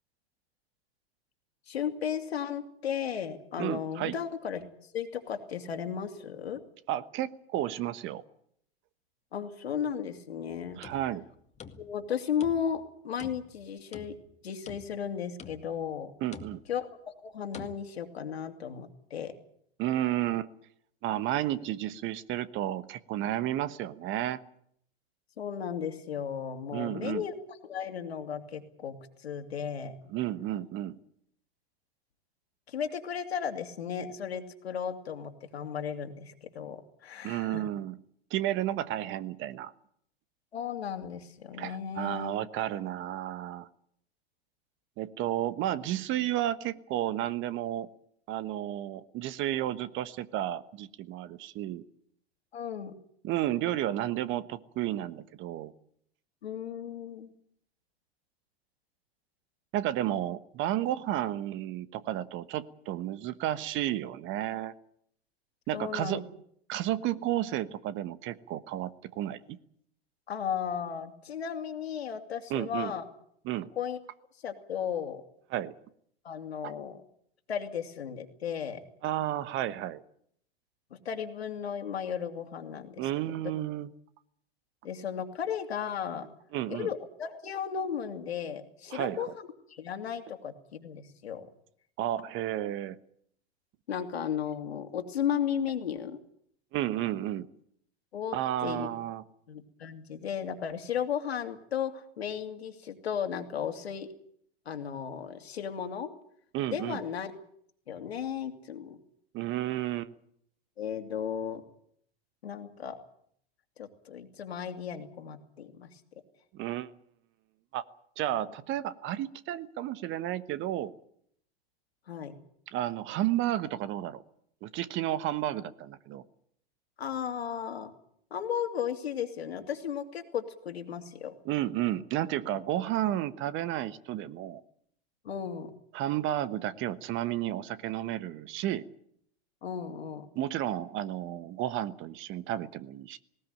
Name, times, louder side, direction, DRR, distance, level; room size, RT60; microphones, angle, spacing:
voice 1, 1.7-4.7 4.9-6.6 9.3-10.8 11.8-14.2 14.4-16.1 16.7-16.9 17.2-19.3 25.4-29.9 32.7-37.6 40.5-42.4 52.5-53.0 56.4-57.3 65.7-66.2 70.3-73.0 73.7-74.0 74.4-75.2 76.2-77.0 77.5-78.8 80.9-83.1 84.8-86.2 86.7-89.3 89.7-91.5 93.9-96.2 98.1-98.4 98.6-98.9 99.5-104.1 104.7-106.1 106.7-107.3 107.9-109.0 110.8-111.6 112.4-113.0 113.8-116.0 122.1-122.3 127.0-127.9 128.3-131.3 135.2-135.7 139.6-140.3, left 8 dB, 80° left, 6 dB, 2.8 m, -35 dB
voice 2, 3.6-4.1 6.9-8.2 10.8-11.2 16.2-16.6 19.8-20.5 21.0-24.4 26.7-27.2 30.1-30.9 37.2-38.0 38.3-39.7 41.6-43.7 45.0-47.9 48.3-51.8 53.2-55.7 59.7-64.7 65.7-66.3 66.7-69.6 72.5-72.9 73.4-73.7 75.5-75.7 76.6-76.7 79.0-80.0 83.0-83.9 86.5-86.9 88.9-89.3 92.0-93.0 96.7-97.5 98.3-99.2 106.5-107.0 109.3-110.1 116.5-116.9 117.7-117.8 118.2-120.9 122.7-124.2 124.6-126.2 131.4-134.6 135.9-138.9 140.3-143.2, right 13 dB, 40° right, 16 dB, 1.2 m, -32 dB
sound 1, 10.6-12.1 12.4-12.9 13.2-14.3 14.7-15.1 15.4-15.9 16.3-16.8 17.5-17.8, left 5 dB, 20° left, 2.0 m, -47 dB
19.5 x 18.5 x 9.2 m, 0.67 s
hypercardioid pair, 105°, 31 cm